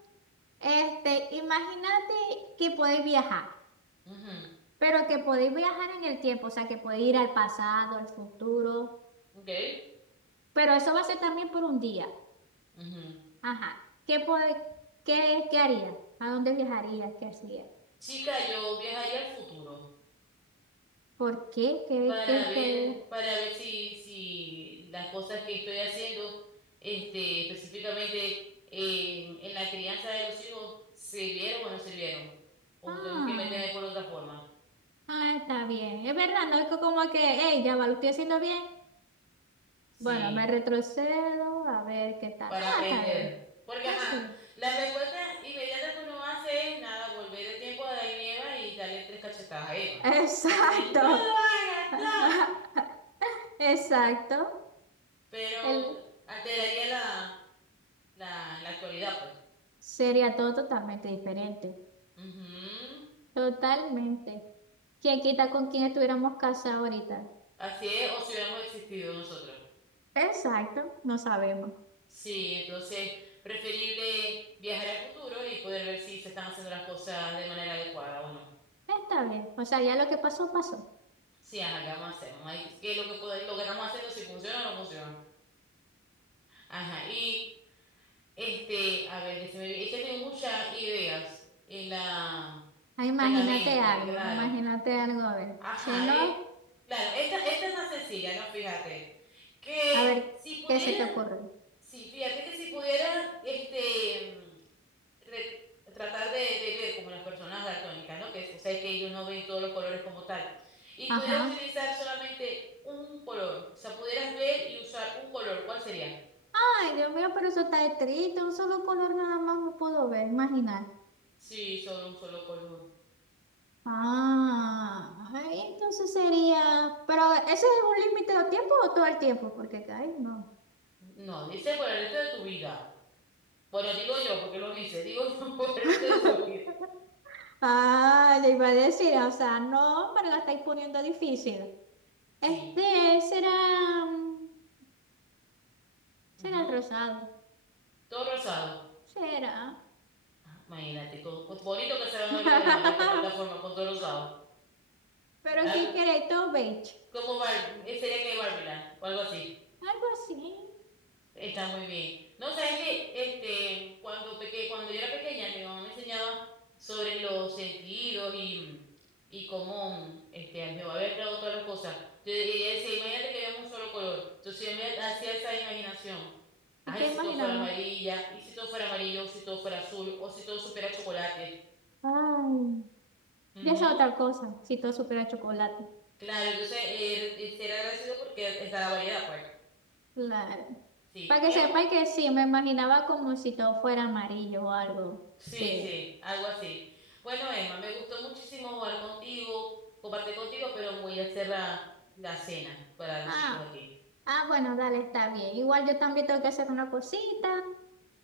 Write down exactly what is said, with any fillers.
Este, imagínate que podéis viajar, uh-huh. pero que podéis viajar en el tiempo, o sea, que podéis ir al pasado, al futuro. Ok. Pero eso va a ser también por un día. Uh-huh. Ajá. ¿Qué, puede, qué, ¿Qué harías? ¿A dónde viajarías? ¿Qué hacías? Chica, yo viajaría al futuro. ¿Por qué? ¿Qué para, qué, ver, qué? para ver si, si las cosas que estoy haciendo, este, específicamente eh, en la crianza de los hijos, se vieron o no se vieron. O ah. tengo que meterme por otra forma. Ah, está bien. Es verdad, no es como que, hey, ya va, lo estoy haciendo bien. Sí. Bueno, me retrocedo, a ver qué tal. Para ah, aprender. Porque, ajá, sí. la respuesta inmediata que uno hace es, nada, volver el tiempo a Adán y Eva y darle tres cachetadas a Eva. Exacto. No lo hagas, no. Exacto. Pero el... alteraría la, la, la actualidad, pues. Sería todo totalmente diferente. Uh-huh. Totalmente. ¿Quién quita con quién estuviéramos casados ahorita? Así es, o si hubiéramos existido nosotros. Exacto, no sabemos. Sí, entonces, preferible viajar al futuro y poder ver si se están haciendo las cosas de manera adecuada o no. Está bien, o sea, ya lo que pasó, pasó. Sí, ajá, ¿qué vamos a hacer? ¿Qué es lo que, podemos, lo que estamos haciendo, si funciona o no funciona? Ajá, y, este, a ver, es que tengo muchas ideas en la... Ah, imagínate algo, claro. imagínate algo, a ver. Ajá, ¿sí, no? eh, claro, esta, esta es más sencilla, ¿no? Fíjate. Que a ver, si pudiera, ¿qué se te ocurre? Sí, fíjate que si pudiera este, re, tratar de, de ver como las personas daltónicas, ¿no? Que, o sea, que ellos no ven todos los colores como tal. Y Ajá. pudieras utilizar solamente un color. O sea, pudieras ver y usar un color. ¿Cuál sería? Ay, Dios mío, pero eso está triste. Un solo color nada más no puedo ver, imaginar. Sí, solo un solo color. Ah, ay, entonces sería... Pero, ¿ese es un límite de tiempo o todo el tiempo? Porque cae, no. No, dice por el resto de tu vida. Bueno, digo yo, porque lo dice, digo yo por el resto de tu vida. Ah, ya iba a decir, o sea, no, me la estáis poniendo difícil. Este será... Será el rosado. ¿Todo rosado? Será. Imagínate, todo bonito que se va a ver en la plataforma con todo rosado. Pero ¿qué ¿Ah? queréis? Todo beige. Como Barbie, sería que Barbie o algo así. Algo así. Está muy bien. No, sabes que este, cuando, peque, cuando yo era pequeña, mi mamá me enseñaba sobre los sentidos y, y cómo este, me va a haber creado todas las cosas. Yo decía, imagínate que veamos un solo color. Entonces yo me hacía esa imaginación. Ay, si todo fuera amarilla, y si todo fuera amarillo, o si todo fuera azul, o si todo supiera chocolate. Ay, y esa es otra cosa, si todo supiera chocolate. Claro, entonces eh, ser agradecido porque está la variedad, pues. Claro. Sí. Para que sepáis que sí, me imaginaba como si todo fuera amarillo o algo. Sí, sí, sí, algo así. Bueno, Emma, me gustó muchísimo jugar contigo, compartir contigo, pero voy a hacer la, la cena para los ah. chicos aquí. Ah, bueno, dale, está bien. Igual yo también tengo que hacer una cosita.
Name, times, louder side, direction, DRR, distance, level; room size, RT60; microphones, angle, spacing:
voice 1, 0.6-3.5 4.8-8.9 10.5-12.1 13.4-13.7 14.1-14.6 15.1-15.9 16.2-17.6 21.2-22.9 32.9-33.7 35.1-38.7 40.0-43.3 43.9-44.3 50.0-51.2 51.9-52.5 52.7-52.9 53.2-54.5 55.6-55.9 59.9-61.7 63.4-64.4 65.0-67.3 70.1-71.7 78.9-80.8 93.0-95.6 95.9-96.3 99.9-100.2 100.7-101.5 111.1-111.5 116.5-120.9 123.8-130.4 135.8-136.4 137.3-141.7 142.4-144.5 146.4-147.3 149.2-149.7 152.3-153.3 154.0-154.2 155.4-156.9 159.8-160.7 177.0-177.7 182.0-182.9 183.6-185.7 190.2-190.6 191.3-195.2 195.6-195.9 203.3-203.6 204.3-207.6, right 3 dB, 55° right, 6 dB, 1.4 m, -27 dB
voice 2, 4.1-4.5 9.3-9.7 12.7-13.2 18.0-19.8 22.1-26.3 26.8-28.3 28.7-30.7 31.0-32.3 32.8-34.4 39.9-40.4 42.5-43.3 43.7-50.0 50.6-52.4 55.3-55.8 56.3-57.4 58.2-59.3 62.2-63.0 67.6-69.6 72.1-74.3 74.6-78.4 81.4-85.1 86.5-87.4 88.4-91.3 91.7-92.6 93.2-94.5 95.6-96.2 96.9-99.0 99.3-100.2 100.4-101.1 101.9-104.6 105.3-105.4 105.9-112.5 112.8-116.1 121.4-122.8 131.0-132.8 133.7-136.6 142.5-142.6 146.4-146.8 148.1-148.7 150.4-154.2 155.6-155.9 157.1-159.4 161.3-162.1 162.4-166.3 166.8-168.8 169.3-171.9 172.2-176.3 176.9-181.5 183.5-184.1 186.2-189.4 191.1-191.7 195.4-199.6 200.0-201.8 202.2-203.8, right 1 dB, ahead, -5 dB, 5.9 m, -35 dB
22.5 x 20.5 x 2.7 m, 0.78 s
head